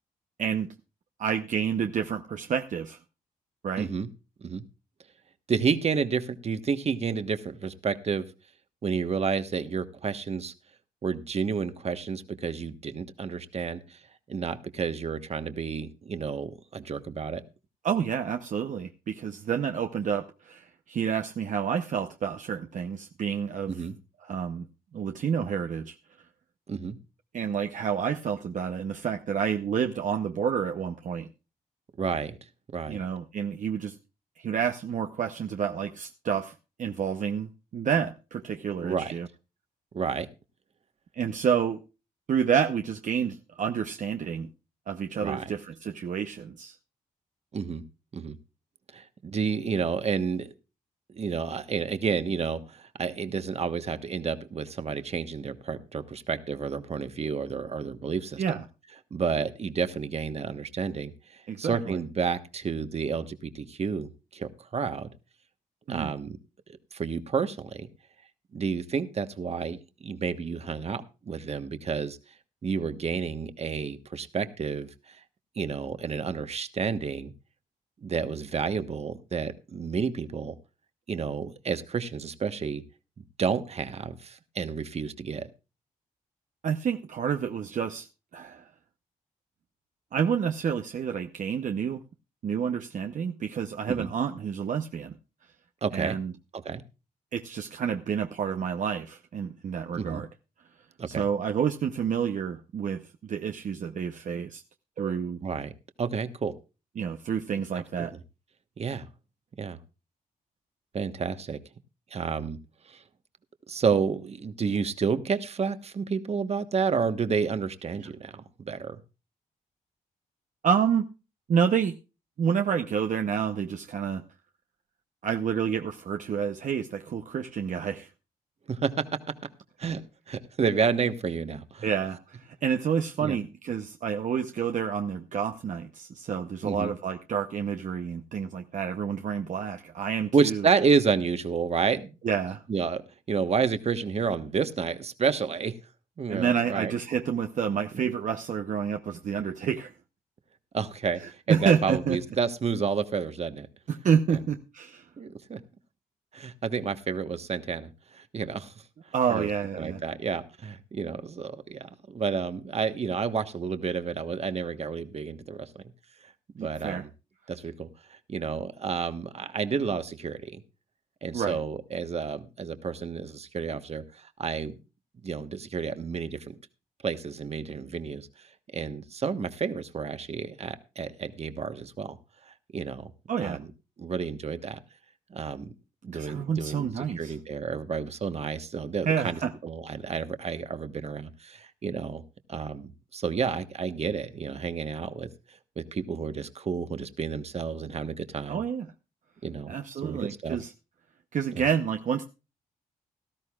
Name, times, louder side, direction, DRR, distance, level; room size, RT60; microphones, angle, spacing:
voice 1, 1.2-3.0 3.6-3.9 17.8-23.9 24.2-24.7 24.9-26.0 27.3-31.3 32.9-34.0 34.4-39.3 41.1-41.8 42.3-44.5 44.9-46.8 58.4-58.6 61.5-62.0 65.9-66.1 86.6-88.1 88.3-88.6 90.1-92.0 92.4-95.2 95.9-96.3 97.3-100.3 101.1-104.6 105.0-105.4 107.0-108.1 120.6-121.1 121.5-122.0 122.4-124.2 125.2-128.1 131.8-140.6 142.2-142.6 146.3-149.9 151.2-152.2 153.9-155.0 159.1-160.0 166.6-167.0 171.3-171.6 183.3-183.6 186.1-187.3 189.0-189.5 198.5-198.9 199.7-200.7 201.3-202.2, right 7 dB, 60° right, 5 dB, 0.8 m, -29 dB
voice 2, 3.8-4.1 4.4-4.6 5.5-8.2 8.8-10.5 11.0-14.0 14.3-17.4 23.7-23.9 26.7-27.0 32.0-32.4 32.7-33.0 38.8-39.1 39.9-40.3 45.2-45.5 47.5-47.8 48.1-48.4 48.9-50.5 51.1-58.6 59.1-65.1 65.9-66.4 66.9-67.9 68.5-72.2 72.6-75.2 75.6-77.3 78.0-80.5 81.1-82.8 83.4-85.5 93.9-94.1 95.8-96.2 96.5-96.8 99.9-100.2 101.0-101.3 105.4-105.7 106.0-106.5 107.7-108.2 108.8-109.1 109.6-109.8 110.9-111.6 112.1-112.6 112.9-113.0 113.7-119.0 128.7-129.3 129.8-131.9 133.2-133.4 136.6-136.9 140.3-142.2 142.7-143.0 143.3-145.7 146.2-146.9 147.9-148.0 150.7-153.7 154.3-154.4 155.2-155.6 156.3-158.7 159.3-159.5 159.7-165.8 166.2-166.3 166.6-167.1 167.5-170.6 171.2-174.8 175.2-176.6 177.0-178.3 178.7-182.2 182.5-183.1 183.4-183.7 184.0-184.8 185.3-185.7 186.0-192.2 192.5-198.6 199.4-199.7 200.0-200.6 201.5-201.6, right 5 dB, 45° right, 10 dB, 1.2 m, -30 dB
17.5 x 13.5 x 2.4 m, 0.30 s
cardioid pair, 95°, 15 cm